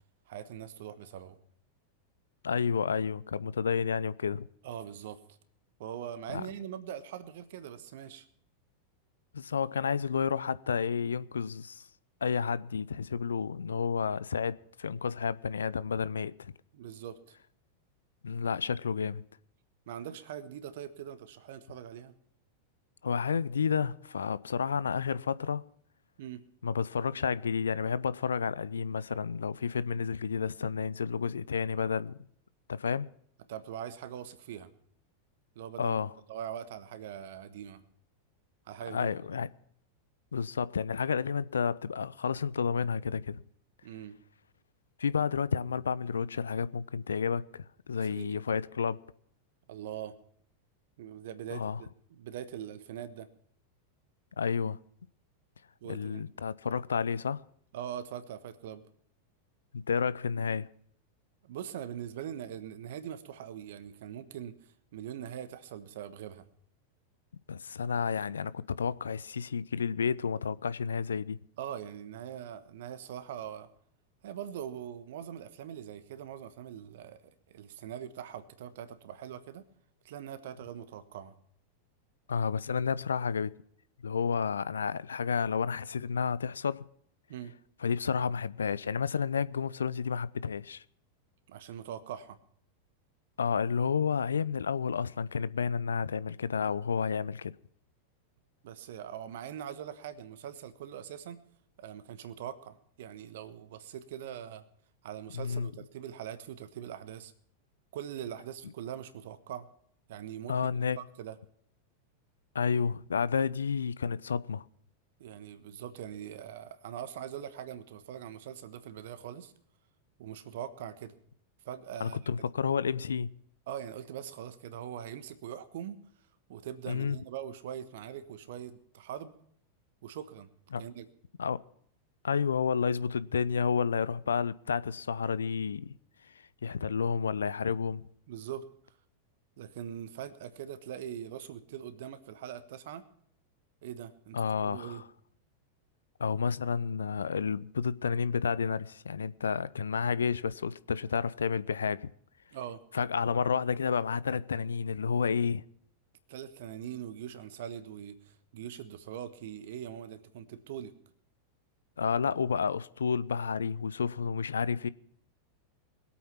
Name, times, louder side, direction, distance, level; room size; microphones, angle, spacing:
voice 1, 0.3-1.4 4.6-5.2 5.8-8.3 16.7-17.4 19.9-22.1 26.2-26.4 33.5-34.7 35.5-36.0 36.3-37.8 38.7-39.1 43.8-44.2 47.9-48.4 49.7-50.2 51.0-53.3 55.8-56.2 57.7-58.8 61.4-66.5 71.6-73.7 74.2-77.2 77.5-79.6 80.0-81.3 87.3-87.5 91.5-92.4 98.6-101.4 101.8-104.6 105.0-107.3 107.9-109.7 110.1-110.6 111.0-111.4 115.2-119.5 120.2-121.2 121.6-122.2 123.7-126.0 126.5-129.3 130.0-130.5 130.8-131.1 138.3-138.6 139.6-143.1 143.8-145.0 152.5-152.8 156.3-160.9, right 10 dB, 55° right, 1.2 m, -42 dB
voice 2, 2.4-4.5 6.3-6.4 9.3-11.8 12.2-16.3 18.2-19.2 23.0-25.6 26.6-32.2 32.7-33.1 35.8-36.1 38.9-39.5 40.3-43.4 45.0-49.0 51.5-51.8 54.4-54.8 55.9-57.4 59.7-60.7 67.5-71.4 82.3-83.5 84.0-86.9 87.8-90.8 93.4-97.5 105.3-105.7 110.5-111.0 112.5-114.6 122.0-123.3 126.9-127.2 130.7-130.8 131.4-131.6 132.2-135.9 136.6-138.1 144.3-145.0 146.2-152.1 152.9-155.6 162.0-164.9, left 6 dB, 70° left, 0.5 m, -30 dB
21.5 x 8.5 x 5.8 m
figure-of-eight pair, 90°, 0 cm